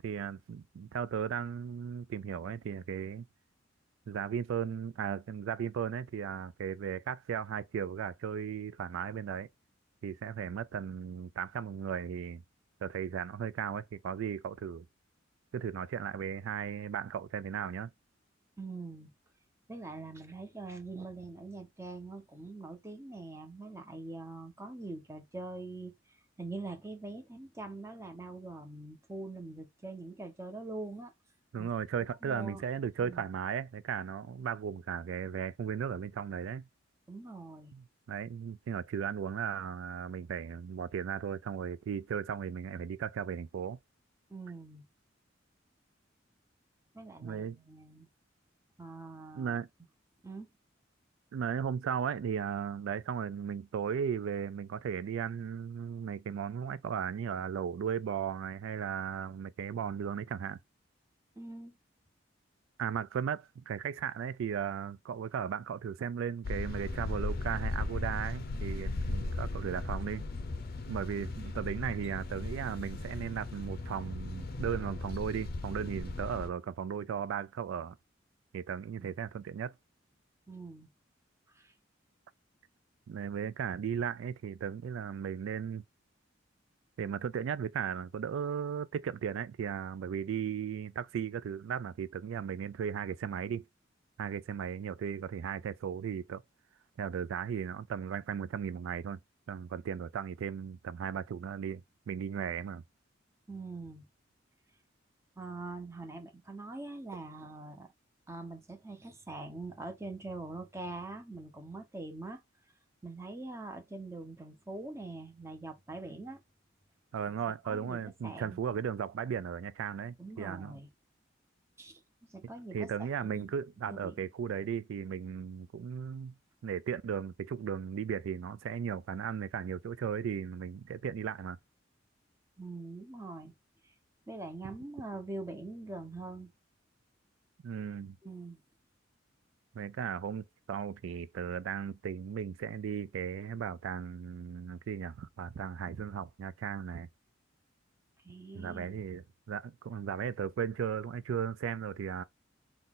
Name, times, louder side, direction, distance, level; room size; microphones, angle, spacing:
voice 1, 0.0-3.3 4.1-9.5 10.0-12.4 12.8-14.8 15.5-17.9 31.5-36.6 37.7-37.8 38.1-43.8 47.2-47.6 49.3-49.7 51.3-60.6 62.8-70.2 70.9-78.0 78.5-79.7 83.1-85.8 87.0-93.6 94.2-96.4 97.0-99.2 99.5-102.8 117.1-120.8 122.7-126.3 126.6-131.6 137.6-138.2 139.8-147.1 148.5-152.2, right 7 dB, 85° right, 0.3 m, -36 dB
voice 2, 18.6-19.1 19.7-31.1 31.6-31.7 32.2-32.6 33.0-33.2 37.1-37.7 44.3-44.8 46.9-48.1 48.8-49.6 50.2-50.5 61.4-61.8 79.0-79.2 80.5-80.9 81.5-81.7 103.5-104.1 105.4-107.9 108.3-112.4 113.0-116.4 117.6-118.0 118.2-118.6 120.2-120.9 121.8-122.0 122.3-122.9 123.2-123.5 123.9-124.1 132.6-133.5 133.8-133.9 134.3-136.5 138.2-138.6 148.2-149.0, right 2 dB, 15° right, 0.8 m, -43 dB
sound 1, 66.4-76.5, left 2 dB, 50° left, 0.6 m, -37 dB
4.0 x 2.4 x 3.7 m
head